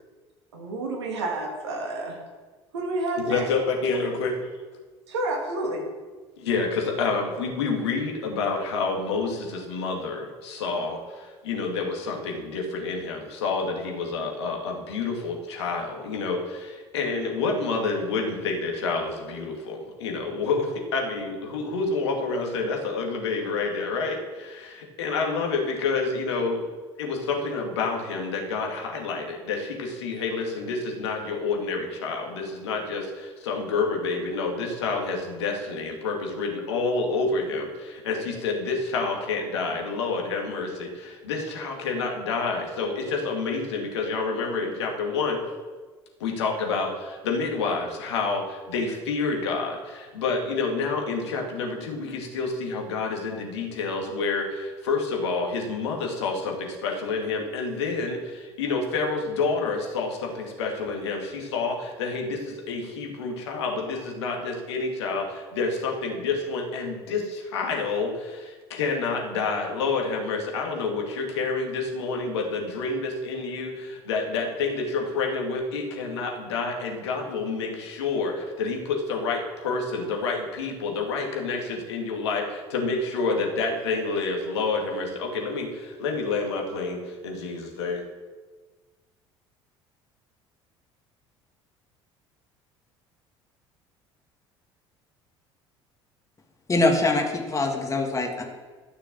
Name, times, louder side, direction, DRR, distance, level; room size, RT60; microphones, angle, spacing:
voice 1, 0.5-2.2 2.7-3.5 5.1-5.8, right 2 dB, 70° right, 1 dB, 2.5 m, -29 dB
voice 2, 3.3-4.4 6.4-26.6 27.0-45.4 46.2-88.0, left 4 dB, 70° left, 1 dB, 2.4 m, -28 dB
voice 3, 96.7-98.4, left 2 dB, 20° left, 1 dB, 2.5 m, -23 dB
13.0 x 6.7 x 7.5 m, 1.4 s
figure-of-eight pair, 60°, 15 cm